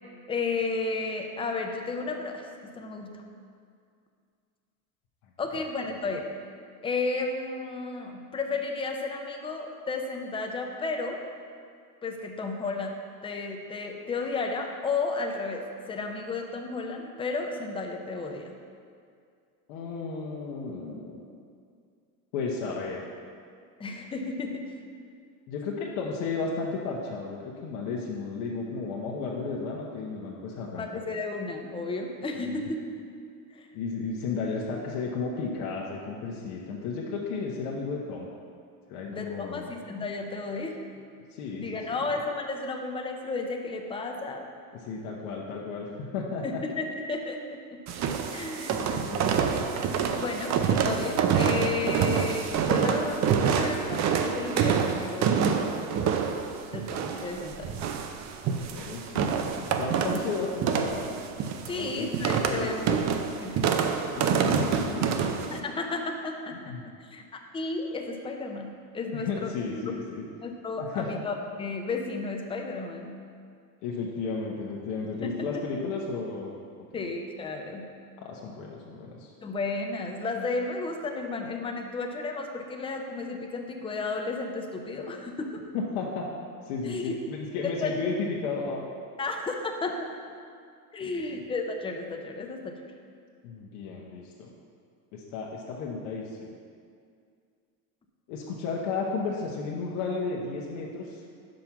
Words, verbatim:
Eh, a ver, yo tengo una... pro- Esto no me gusta. Ok, bueno, está bien. Em, preferiría ser amigo de Zendaya, pero pues que Tom Holland te, te, te odiara, o al revés, ser amigo de Tom Holland, pero Zendaya te odia. Mm, pues a ver, yo creo que Tom se ve bastante parchado. Yo creo que el man le decimos, le digo como vamos a jugar de verdad, ¿no? Que el man pues Para que arranca. se dé una, obvio. Y, y, y Zendaya está que se ve como picada, se ve como fresita. Entonces yo creo que ser amigo de Tom. Será ahí De Thomas como, y Zendaya te odia. sí, sí, Diga, sí. no, ese man es una muy mala influencia, ¿qué le pasa? Sí, tal cual, tal cual. Bueno, está bien. Eh, yo la verdad, pues la verdad, preferiría ser amigo de Tom que de Zendaya. Ok, sí, está, está bastante bueno. Sí, se, se ve bonito. Y es Spider-Man, es nuestro, Sí, sí, sí. nuestro amigable vecino Spider-Man. Efectivamente, efectivamente. ¿Te gustan las películas o, o qué? Sí, claro. Ah, son buenas, son buenas. Buenas, las de él me gustan, el man, el man actúa choremos porque le da como ese picantico de adolescente estúpido. Sí, sí, sí. Es que me siento Está, identificado. está chévere, está chévere, eso está chévere. Bien, listo. Esta, esta pregunta dice, escuchar cada conversación en un radio de diez metros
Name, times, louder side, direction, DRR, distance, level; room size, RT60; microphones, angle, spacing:
voice 1, 0.3-3.1 5.4-6.3 6.8-11.2 12.0-18.5 23.8-24.7 30.8-32.8 33.5-33.7 39.0-40.8 41.5-44.5 46.4-47.8 48.3-49.0 50.2-55.5 56.7-57.8 61.7-62.9 63.4-63.6 65.5-66.7 67.0-69.5 69.9-70.0 70.4-73.1 75.1-75.5 76.9-77.9 79.4-85.5 86.8-87.1 87.6-88.0 89.2-90.1 90.9-92.8, left 3 dB, 10° left, 3 dB, 0.6 m, -33 dB
voice 2, 19.7-21.3 22.3-23.1 25.5-30.9 32.4-32.6 33.7-38.3 38.9-39.7 41.3-42.1 44.7-46.6 48.7-49.6 58.4-61.2 61.8-62.1 62.5-63.0 64.1-65.4 66.6-66.8 69.1-70.3 70.8-71.1 73.8-76.5 78.2-79.3 85.7-86.2 86.6-88.8 91.0-91.2 93.4-94.5 95.1-96.5 98.3-101.2, left 4 dB, 65° left, -3 dB, 1.1 m, -33 dB
sound 1, 47.9-65.6, right 7 dB, 40° right, 0.6 m, -27 dB
5.9 x 5.2 x 5.9 m, 2.2 s
supercardioid pair, 110°, 44 cm